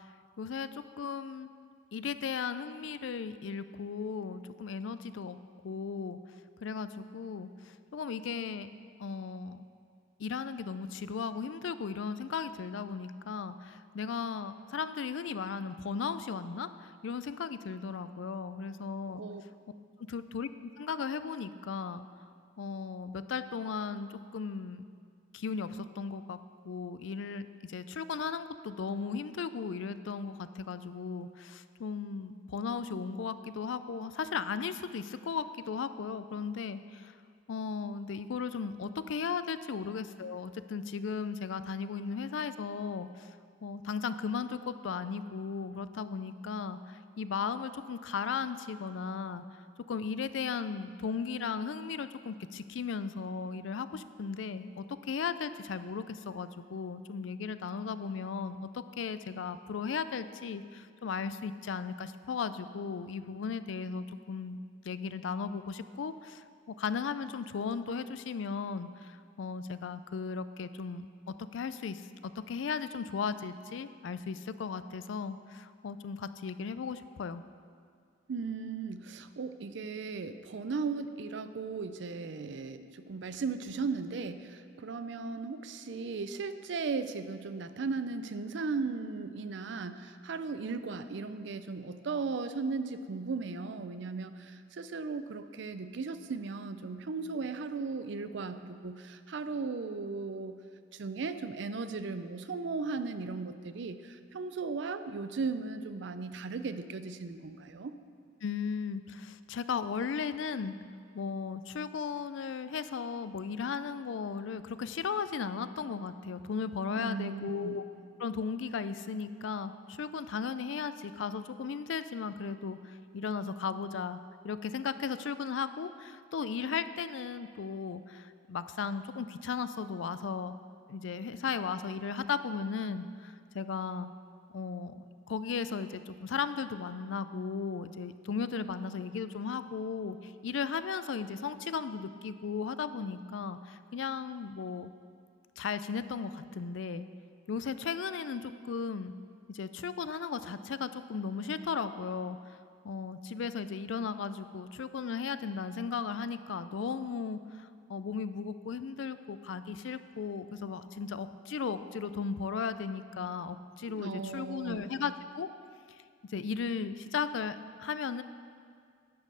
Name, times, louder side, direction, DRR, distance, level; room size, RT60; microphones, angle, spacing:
voice 1, 0.4-1.5 1.9-5.4 5.6-6.2 6.6-7.5 7.9-8.7 9.0-9.6 10.2-19.2 20.1-22.0 22.6-24.8 25.3-26.4 26.6-37.1 37.5-43.3 43.6-49.4 49.9-77.4 108.4-110.8 111.1-117.8 118.2-130.5 130.9-134.1 134.5-144.9 145.6-147.1 147.5-149.1 149.5-152.4 152.8-165.5 166.3-168.2, left 6 dB, 80° left, 13 dB, 0.4 m, -36 dB
voice 2, 78.3-100.6 100.9-107.9 117.0-117.8 163.9-164.9, right 4 dB, 70° right, 10 dB, 0.5 m, -37 dB
10.5 x 5.4 x 6.2 m, 2.2 s
head